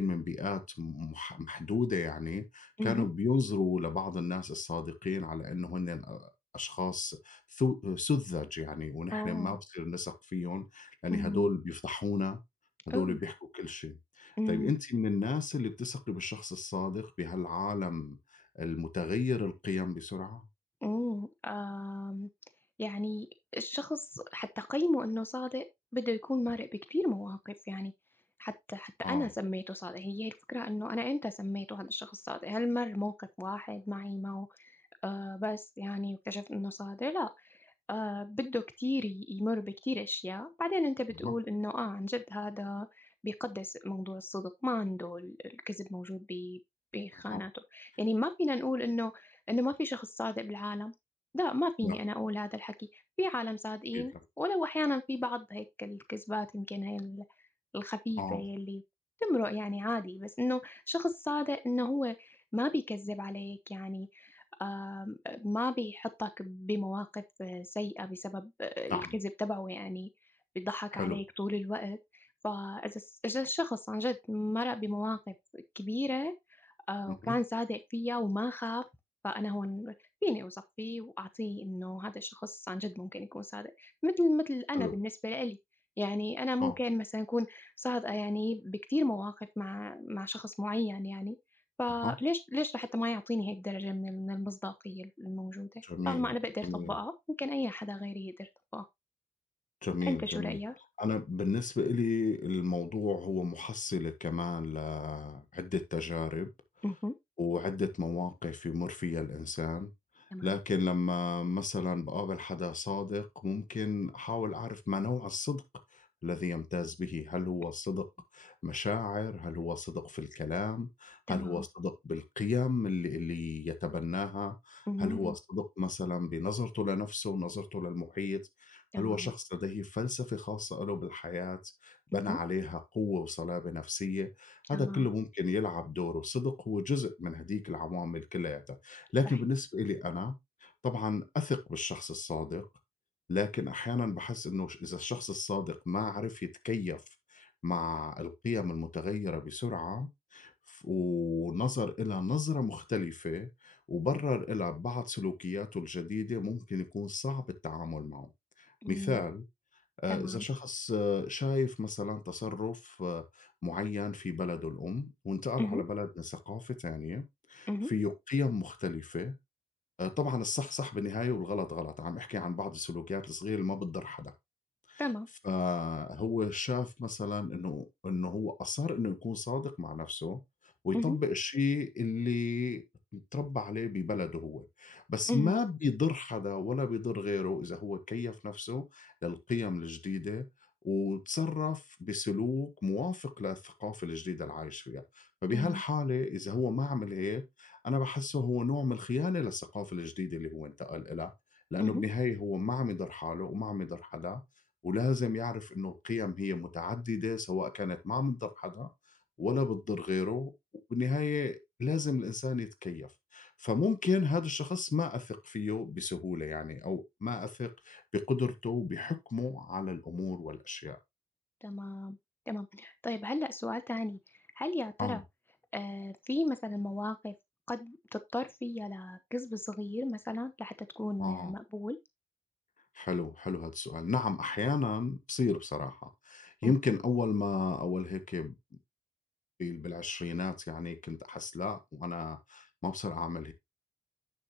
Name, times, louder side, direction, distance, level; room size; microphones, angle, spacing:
voice 1, 0.0-12.4 12.9-20.4 29.0-29.3 41.2-41.3 47.3-47.4 51.8-52.0 53.9-54.0 58.2-58.4 68.9-69.1 71.0-71.2 77.1-77.4 84.7-84.9 86.6-86.7 92.0-92.1 95.8-96.3 96.6-97.0 99.8-100.6 101.0-106.5 107.4-109.9 110.2-115.6 115.9-118.1 118.3-140.3 140.6-142.7 143.3-147.0 147.3-158.3 158.6-159.4 160.0-169.3 170.0-174.3 174.9-175.0 175.4-180.4 180.8-182.8 183.1-190.5 190.8-201.3 201.7-204.4 204.8-208.9 209.4-210.5 210.9-221.0 225.0-225.2 231.2-231.5 232.9-238.5 239.6-243.5, left 4 dB, 55° left, 1.5 m, -34 dB
voice 2, 9.1-9.6 11.1-11.5 12.9-13.2 14.4-14.7 20.8-22.3 22.8-23.3 23.5-25.6 25.9-27.9 28.4-34.7 35.0-46.6 46.9-50.9 51.3-57.2 57.7-58.8 59.2-70.1 70.5-78.8 79.2-79.9 80.2-85.6 86.0-91.4 91.8-97.1 97.4-98.8 100.1-100.7 106.8-107.1 110.3-110.6 121.3-121.6 124.9-125.3 128.9-129.3 132.3-132.4 134.7-135.1 139.2-139.4 158.8-159.2 160.1-160.4 165.6-165.8 167.7-167.9 175.0-175.3 180.9-181.2 185.3-185.5 195.5-195.8 201.8-202.0 221.6-222.2 222.5-224.2 224.6-225.2 225.7-227.3 227.7-232.0 236.6-236.7, left 2 dB, 15° left, 1.0 m, -35 dB
10.5 x 6.8 x 2.9 m
cardioid pair, 65°, 15 cm